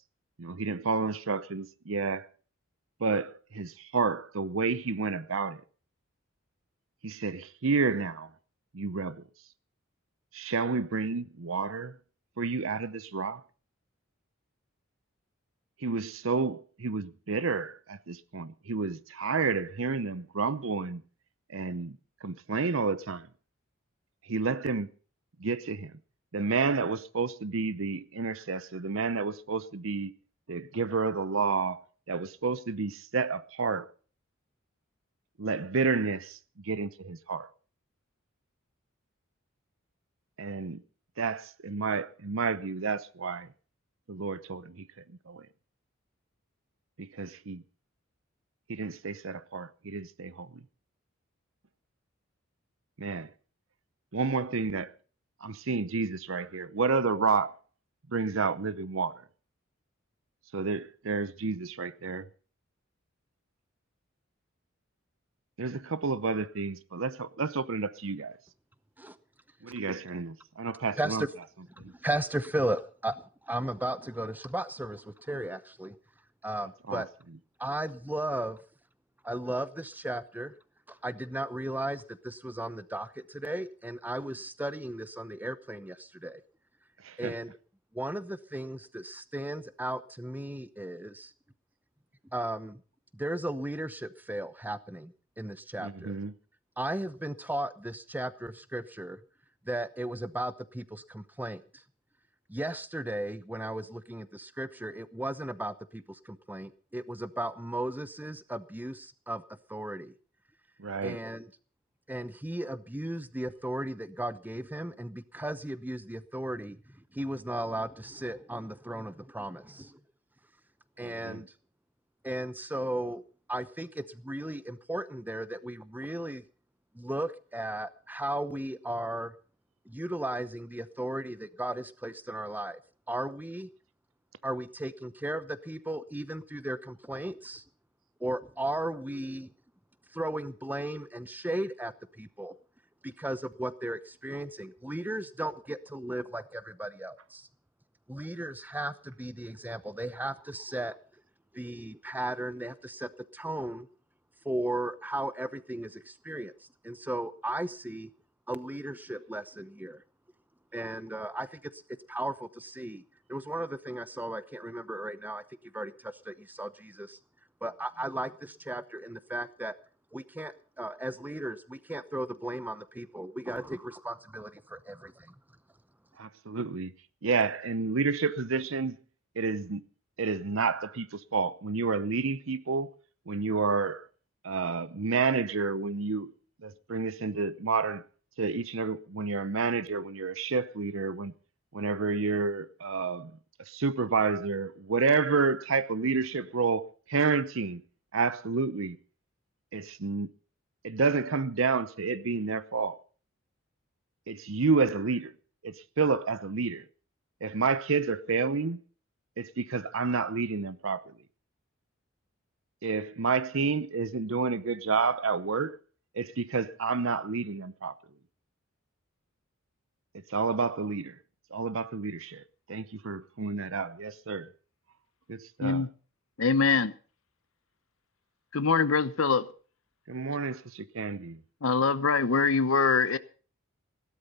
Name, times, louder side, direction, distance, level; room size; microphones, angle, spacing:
voice 1, 0.4-2.3 3.0-5.6 7.0-8.3 8.7-9.2 10.3-11.9 12.4-13.4 15.8-21.0 21.5-23.3 24.3-24.9 25.4-25.9 26.3-30.1 30.5-33.9 35.4-37.5 40.4-40.8 41.2-43.5 44.1-44.9 45.3-45.5 47.0-47.6 48.7-50.6 53.0-53.3 54.1-54.9 55.4-57.5 58.1-59.2 60.5-62.3 65.6-68.4 69.6-71.2 71.8-71.9 76.9-77.1 87.0-87.3 95.8-96.3 110.8-111.2 121.0-121.4 176.2-176.9 177.2-179.0 179.4-179.8 180.2-182.9 183.3-184.0 184.4-186.3 186.6-188.0 188.4-191.3 191.7-193.3 193.7-197.8 198.1-199.0 199.7-200.3 200.8-203.0 204.3-205.3 205.6-206.8 207.4-208.8 209.4-211.1 212.8-215.8 216.1-218.0 220.3-221.2 221.5-222.4 222.7-224.5 225.3-225.8 230.1-231.4, right 4 dB, 75° right, 0.8 m, -30 dB
voice 2, 70.9-71.3 71.8-76.0 76.4-77.1 77.6-78.6 79.2-80.5 80.9-86.4 87.2-87.6 87.9-91.3 92.3-92.8 93.1-96.2 96.8-99.2 99.6-101.8 102.5-109.4 109.7-110.1 111.0-111.5 112.1-120.0 121.0-121.5 122.2-123.2 123.5-126.4 126.9-129.3 129.9-132.8 133.1-133.7 134.4-137.6 138.2-139.5 140.1-142.5 143.0-147.5 148.1-150.9 151.5-153.9 154.4-158.1 158.5-160.0 160.7-161.8 162.1-163.0 163.3-165.4 165.7-167.2 167.6-169.7 170.1-175.4, right 1 dB, 10° right, 0.8 m, -36 dB
voice 3, 226.4-226.9 228.5-229.5 231.6-233.2, left 5 dB, 90° left, 0.9 m, -24 dB
16.5 x 12.0 x 5.5 m
head